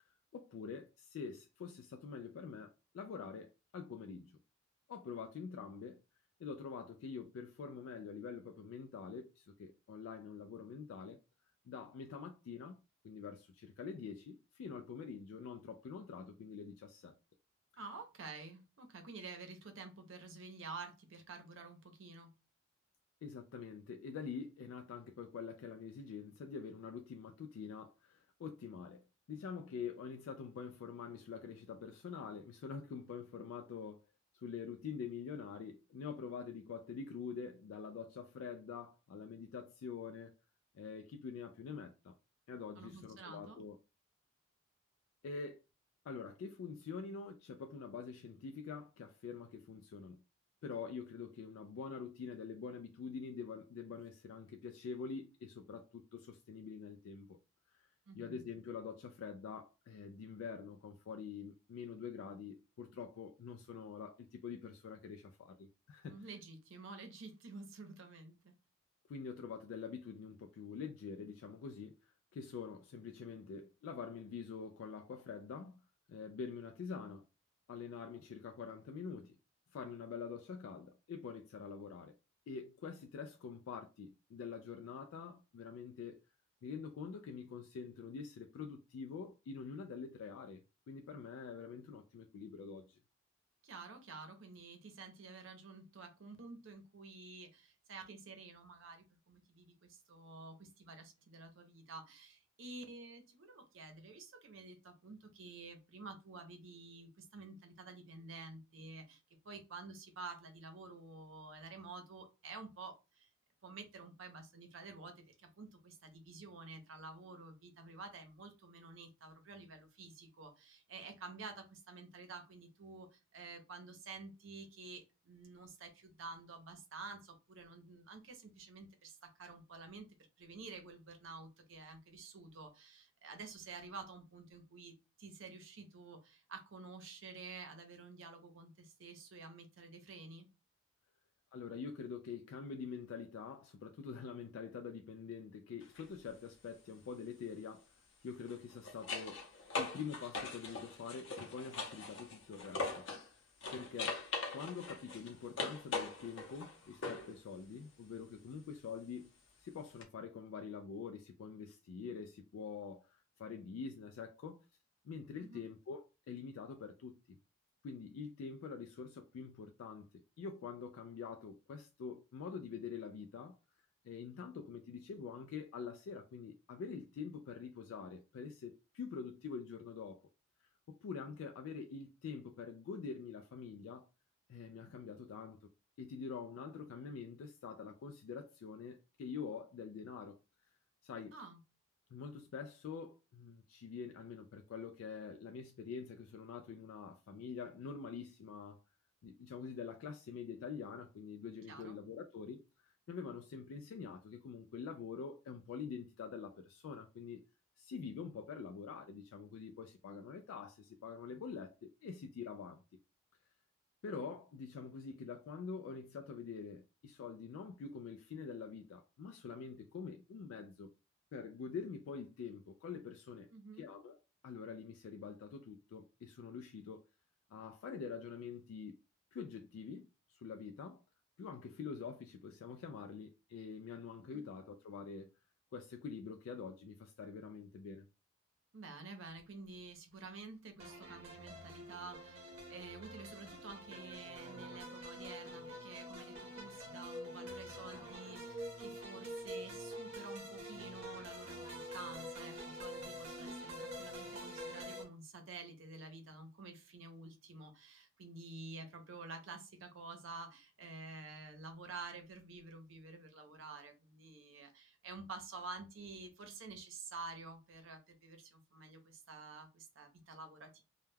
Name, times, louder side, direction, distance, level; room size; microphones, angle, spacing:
voice 1, 0.3-4.3 4.9-6.0 6.4-11.2 11.7-17.1 23.2-34.1 34.3-40.3 40.7-42.2 42.5-43.8 45.2-45.6 46.0-50.2 50.6-57.4 57.7-57.9 58.2-66.2 69.1-75.8 76.1-77.2 77.7-79.4 79.7-82.1 82.5-86.2 86.6-93.0 141.5-147.9 148.2-149.4 149.8-153.4 153.7-154.2 154.5-159.3 159.6-164.7 165.0-167.2 167.8-170.1 170.4-173.6 174.0-180.2 180.9-184.1 184.5-185.6 186.0-190.4 191.0-191.3 192.1-198.8 199.2-207.4 207.8-212.8 214.0-220.9 221.3-223.5 223.8-224.2 224.4-227.0 227.5-229.0 229.3-231.0 231.4-235.3 235.7-238.1, left 6 dB, 90° left, 0.3 m, -46 dB
voice 2, 17.8-22.3 42.7-43.6 58.1-58.5 66.1-68.5 93.6-113.3 113.6-134.9 135.2-140.5 165.4-165.7 191.3-191.6 201.7-202.0 223.5-223.9 234.3-234.5 238.7-270.8, right 3 dB, 75° right, 0.6 m, -50 dB
sound 1, 145.8-146.0 148.3-153.3 153.6-157.4 160.0-160.1, left 4 dB, 70° left, 0.7 m, -42 dB
sound 2, 240.8-255.0, equal, 30° right, 0.8 m, -47 dB
2.2 x 2.2 x 3.2 m
head